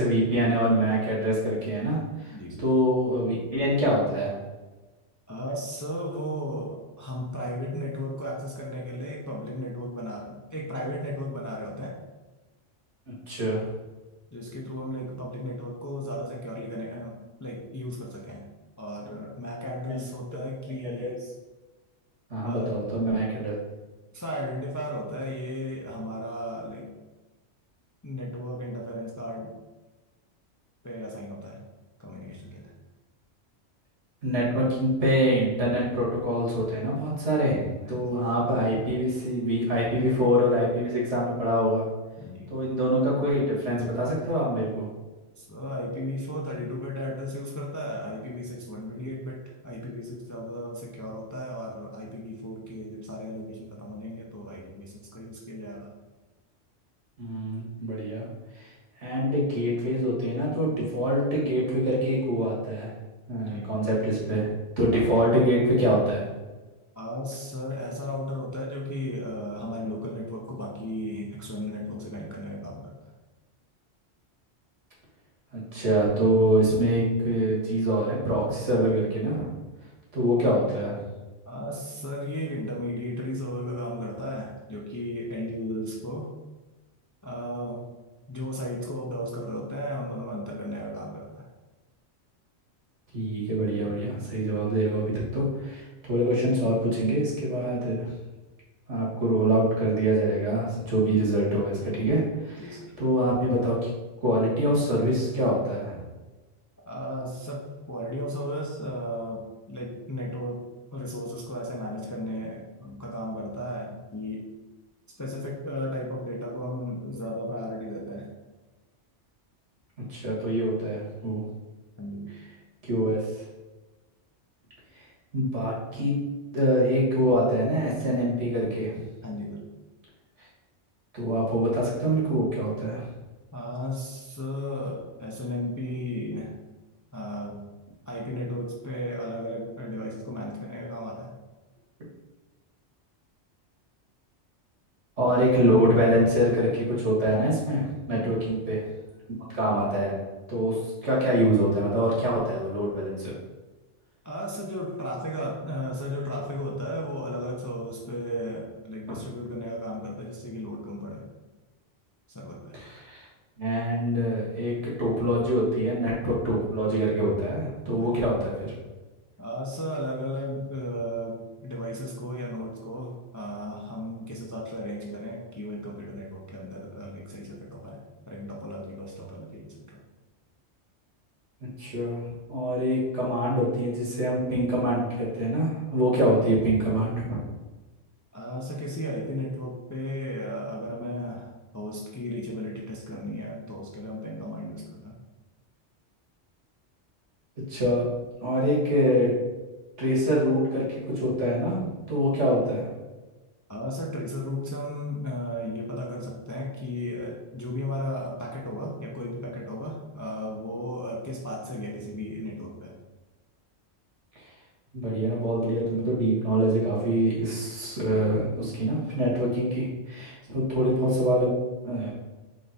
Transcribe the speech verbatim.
VPN है और Mac address करके है ना। जी जी। तो वीपीएन क्या होता है? आ, सर वो हम प्राइवेट नेटवर्क को एक्सेस करने के लिए एक पब्लिक नेटवर्क बना एक प्राइवेट नेटवर्क बना रहे होते हैं, अच्छा। जिसके थ्रू हम लाइक पब्लिक नेटवर्क को ज़्यादा सिक्योरली लाइक यूज़ कर सकें। और मैक एड्रेस होता है कि हाँ हाँ, बताओ बताओ मैक एड्रेस। सा आइडेंटिफायर होता है, ये हमारा लाइक नेटवर्क इंटरफेरेंस कार्ड पे असाइन होता है कम्युनिकेशन के लिए। नेटवर्किंग पे इंटरनेट प्रोटोकॉल्स होते हैं ना बहुत सारे। तो हाँ, पर I P V C we I P V four और आई पी वी सिक्स आपने पढ़ा होगा। जी। तो इन दोनों का कोई डिफरेंस बता सकते हो आप मेरे को? I P V four thirty two bit address use करता है, I P V six one twenty eight bit. I P V six ज़्यादा सिक्योर होता है, और आई पी वी फोर के जब सारे एलोकेशन खत्म हो जाएंगे तो आई पी वी सिक्स का यूज़ किया जाएगा। हम्म, बढ़िया। एंड गेटवेज होते हैं ना, तो डिफ़ॉल्ट गेटवे करके एक वो आता है जी। कॉन्सेप्ट इस पे। तो डिफ़ॉल्ट गेटवे क्या होता है? आ, सर ऐसा राउटर होता है जो कि आ, हमारे लोकल नेटवर्क को बाकी एक्सटर्नल नेटवर्क से कनेक्ट करने का काम करता है। अच्छा, तो इसमें एक चीज़ और है प्रॉक्सी सर्वर करके ना, तो वो क्या होता है? आ, सर ये एक इंटरमीडिएटरी सर्वर का काम करता है, जो कि एंड यूजर्स को आ, जो साइट्स को ब्राउज कर रहे होते हैं उन दोनों में अंतर करने का काम करता है। ठीक है, बढ़िया बढ़िया, सही जवाब दे रहे हो अभी तक तो। थोड़े क्वेश्चंस और पूछेंगे, इसके बाद आपको रोल आउट कर दिया जाएगा जो भी रिजल्ट होगा इसका, ठीक है? जी सर। तो आप ये बताओ कि क्वालिटी ऑफ सर्विस क्या होता है? आ, sir quality of service like network resources को ऐसे मैनेज करने का काम करता है कि स्पेसिफिक टाइप ऑफ डेटा को हम ज़्यादा प्रायोरिटी देते हैं। अच्छा, तो ये होता है वो हाँ जी। Q S. बाकी अ, एक वो आता है ना एस एन एम पी करके, हाँ जी सर। तो आप वो बता सकते हो मेरे को वो क्या होता है? हाँ sir S N M P I P networks पे अलग अलग डिवाइसेस को मैनेज करने का काम आता है। और एक लोड बैलेंसर करके कुछ होता है ना इसमें, नेटवर्किंग पे बहुत काम आता है। तो उसका क्या यूज़ होता है, मतलब और क्या होता है वो लोड बैलेंसर? आ, सर जो ट्रैफिक सर जो ट्रैफिक होता है वो अलग अलग सर्वर्स पे लाइक डिस्ट्रीब्यूट करने का काम करता है, जिससे कि लोड कम पड़े सर्वर पे। एंड एक टोपोलॉजी होती है, नेटवर्क टोपोलॉजी करके होता है, तो हाँ वो जी। क्या होता है फिर? आ, सर अलग अलग डिवाइसेस को या नोड्स को आ, हम किस हिसाब से अरेंज करें कि वो एक कंप्यूटर नेटवर्क के अंदर लाइक सही से फिट हो पाए, रिंग टोपोलॉजी, बस टोपोलॉजी एक्सेट्रा। अच्छा, और एक कमांड होती है जिससे हम पिंग कमांड कहते हैं ना, वो क्या होती है पिंग कमांड? आ, सर किसी आई पी नेटवर्क पे आ, अगर हमें होस्ट की रीचेबिलिटी टेस्ट करनी है तो उसके लिए हम पिंग कमांड यूज़ करते हैं। अच्छा, और एक ट्रेसर रूट करके कुछ होता है ना, तो वो क्या होता है? आ, सर ट्रेसर रूट से हम आ, ये पता कर सकते हैं कि आ, जो भी हमारा पैकेट होगा या कोई भी पैकेट होगा आ, वो आ, किस पाथ से गया किसी भी नेटवर्क पे। बढ़िया, बहुत बढ़िया, तुम्हें तो डीप नॉलेज है काफ़ी इस अ, उसकी ना नेटवर्किंग की। तो थोड़े बहुत सवाल अब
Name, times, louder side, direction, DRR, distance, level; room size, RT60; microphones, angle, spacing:
voice 1, 0.0-4.3 13.1-13.6 19.9-20.0 21.0-21.1 22.3-23.5 34.2-41.8 42.5-44.9 57.2-58.3 59.0-62.9 63.3-64.5 64.8-66.3 75.5-79.5 80.1-81.0 93.1-98.1 98.9-103.9 104.2-106.0 120.1-121.4 122.8-123.3 125.3-126.1 126.5-129.0 131.1-133.0 145.2-148.8 149.5-150.1 150.5-153.3 159.1-159.2 162.7-163.3 163.6-168.7 181.6-182.2 182.5-187.4 197.7-198.0 198.4-199.3 200.0-202.9 214.9-221.6 221.8-222.1, equal, 85° right, -4 dB, 1.8 m, -25 dB
voice 2, 2.3-2.6 5.3-12.0 14.3-18.4 18.8-21.2 22.4-22.8 24.1-26.9 28.0-29.6 30.8-31.6 32.0-32.7 37.8-38.2 42.2-42.5 45.4-55.9 63.4-63.7 67.0-72.9 81.5-86.3 87.2-87.9 88.3-91.5 102.6-102.9 106.9-110.6 110.9-114.5 115.2-118.3 122.0-122.3 128.9-129.6 133.5-136.5 137.1-137.6 138.1-141.3 148.1-148.4 154.2-161.3 162.3-162.8 168.0-168.2 169.4-180.0 188.3-195.2 203.7-212.9, equal, 25° left, -3 dB, 0.4 m, -35 dB
3.9 x 3.3 x 4.0 m, 1.2 s
omnidirectional pair, 1.2 m